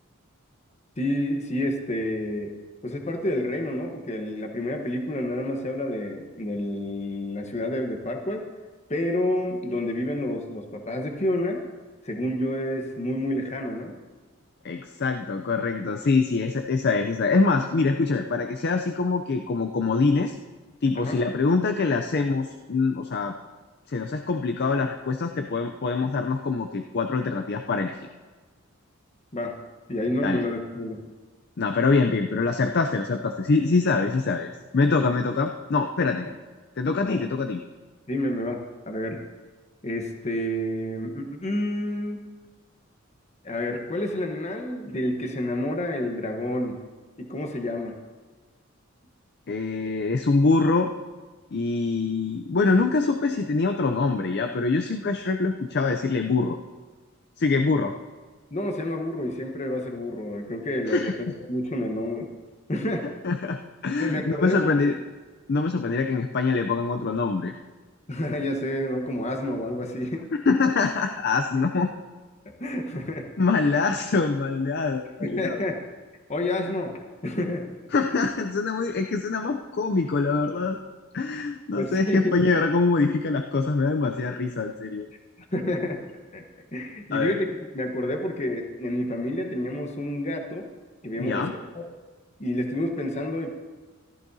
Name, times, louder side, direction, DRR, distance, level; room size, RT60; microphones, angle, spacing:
voice 1, 1.0-2.5 2.8-8.4 8.9-11.6 12.0-13.9 20.9-21.2 29.3-29.6 29.9-31.0 36.3-36.4 37.0-37.2 38.1-39.2 39.8-42.2 43.4-46.8 47.2-48.0 58.5-62.3 62.7-63.1 64.0-64.7 68.1-70.2 72.6-73.3 75.2-75.8 76.3-76.9 77.2-77.6 81.3-81.4 81.7-82.4 85.5-86.0 86.3-86.4 86.7-90.7 91.0-91.9 92.4-93.5, left 1 dB, 35° left, 3 dB, 1.1 m, -29 dB
voice 2, 14.6-20.3 20.8-23.3 23.9-28.0 30.2-30.4 31.6-36.3 36.8-37.6 49.5-50.9 51.5-56.6 57.4-57.9 60.9-61.2 63.2-65.0 65.5-67.5 70.3-71.9 73.4-75.6 77.9-80.8 81.1-85.1 87.1-87.4 91.2-91.5, left 4 dB, 50° left, 6 dB, 0.5 m, -24 dB
15.0 x 13.5 x 2.7 m, 1.4 s
head